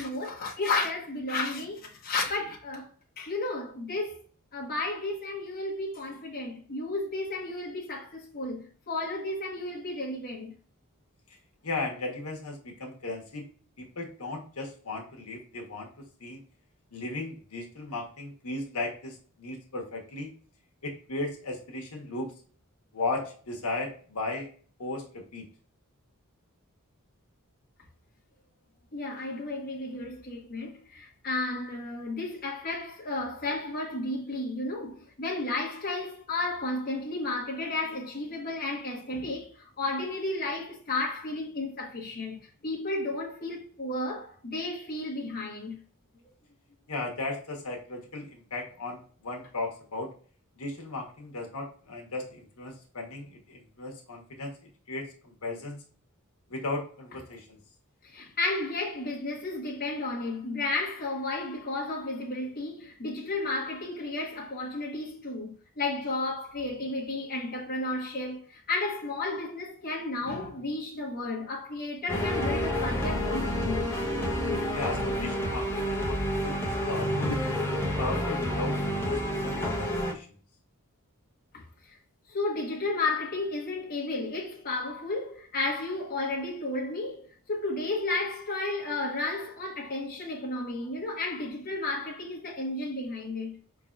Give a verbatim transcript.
more if self belonging. But uh, you know this. Uh, buy this and you will be confident. Use this and you will be successful. Follow this and you will be relevant. Yeah, and relevance has become currency. People don't just want to live, they want to see living. Digital marketing feels like this needs perfectly. It creates aspiration loops, watch, desire, buy, post, repeat. Yeah, I do agree with your statement. And uh, this affects uh, self worth deeply. You know, when lifestyles are constantly marketed as achievable and aesthetic, ordinary life starts feeling insufficient. People don't feel poor, they feel behind. Yeah, that's the psychological impact on one talks about. Digital marketing does not uh, just influence spending, it influences confidence, it creates comparisons without conversations. And yet, businesses depend on it. Brands survive because of visibility. Digital marketing creates opportunities too, like jobs, creativity, entrepreneurship. And a small business can now reach the world. A creator can build a content company. Yeah, so digital marketing is not it's powerful, powerful without these conversations. So, digital marketing isn't evil, it's powerful, as you already told me. So, today's lifestyle uh, runs on attention economy, you know, and digital marketing is the engine behind it.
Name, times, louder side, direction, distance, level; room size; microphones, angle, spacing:
voice 1, 0.0-2.9 3.2-4.2 4.5-10.5 28.9-42.4 42.6-45.8 58.0-74.0 77.3-77.4 81.5-81.6 82.3-87.2 87.5-93.6, left 2 dB, 45° left, 1.3 m, -33 dB
voice 2, 11.6-13.4 13.8-15.9 16.2-16.4 16.9-20.3 20.8-22.3 22.9-24.5 24.8-25.5 46.9-50.1 50.6-55.8 56.5-57.6 74.7-77.3 77.8-80.3, left 2 dB, 80° left, 1.3 m, -36 dB
sound 1, 72.1-80.1, equal, 10° left, 1.1 m, -29 dB
5.2 x 3.9 x 2.4 m
head